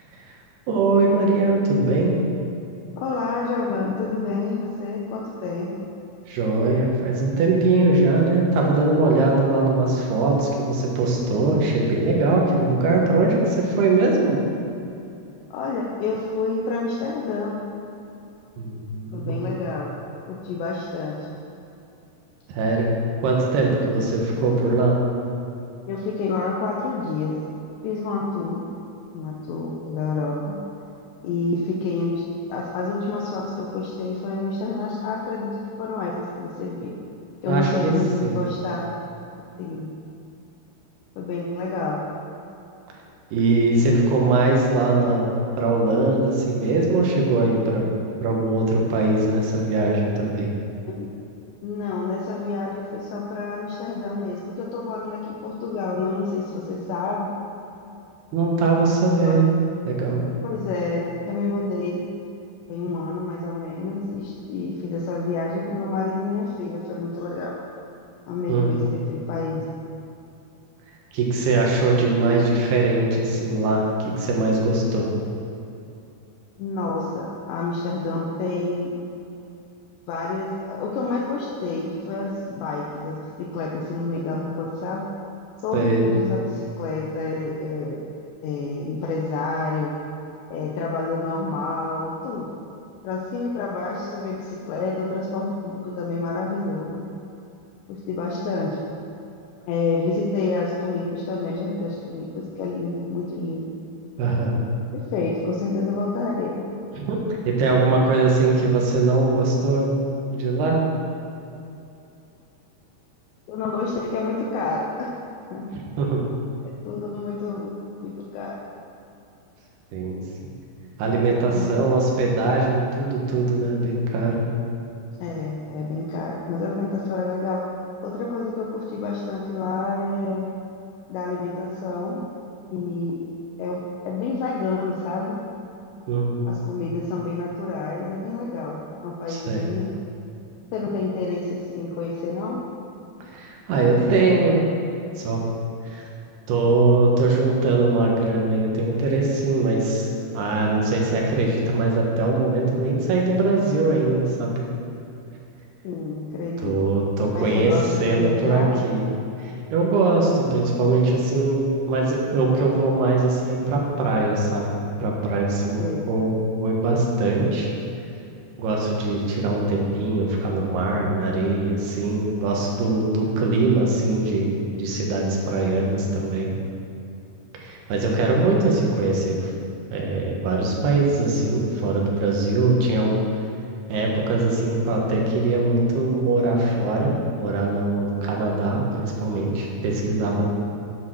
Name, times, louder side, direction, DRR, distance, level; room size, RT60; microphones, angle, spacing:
voice 1, 0.7-2.1 6.3-14.4 18.6-19.6 22.5-22.9 23.2-25.0 37.5-38.0 38.2-38.4 43.3-45.3 45.6-47.9 48.2-50.5 58.3-59.6 59.9-60.2 68.5-68.9 71.1-75.1 85.7-86.1 104.2-104.6 106.9-109.9 110.3-110.8 115.7-116.3 119.9-120.2 121.0-124.4 136.1-136.4 139.3-139.7 143.3-144.6 145.2-145.4 145.9-146.1 146.5-150.1 150.3-154.6 156.6-157.7 158.0-159.1 159.4-167.7 168.6-176.5 177.6-179.5 179.9-183.2 183.9-190.5, right 2 dB, 70° right, -1 dB, 3.3 m, -21 dB
voice 2, 3.0-5.9 15.5-17.6 19.1-19.9 20.3-21.3 25.9-27.4 27.8-28.7 29.1-30.6 31.2-36.9 37.4-38.9 39.6-39.9 41.2-42.0 50.9-51.1 51.6-57.4 58.8-58.9 59.2-59.4 60.4-62.1 62.7-67.5 68.3-69.7 76.6-78.9 80.1-85.1 85.6-88.0 88.4-89.9 90.5-92.6 93.0-97.1 97.9-98.8 99.7-103.6 104.9-106.5 113.5-115.1 115.5-115.7 116.6-117.7 118.0-118.6 121.5-121.8 125.2-127.6 128.0-130.5 131.1-132.2 132.7-133.2 133.6-135.4 136.5-139.9 140.7-142.6 155.8-156.8 157.3-158.8 165.8-166.0 190.3-190.4, left 3 dB, 90° left, -3 dB, 3.1 m, -28 dB
9.6 x 6.4 x 6.2 m, 2.7 s
omnidirectional pair, 5.0 m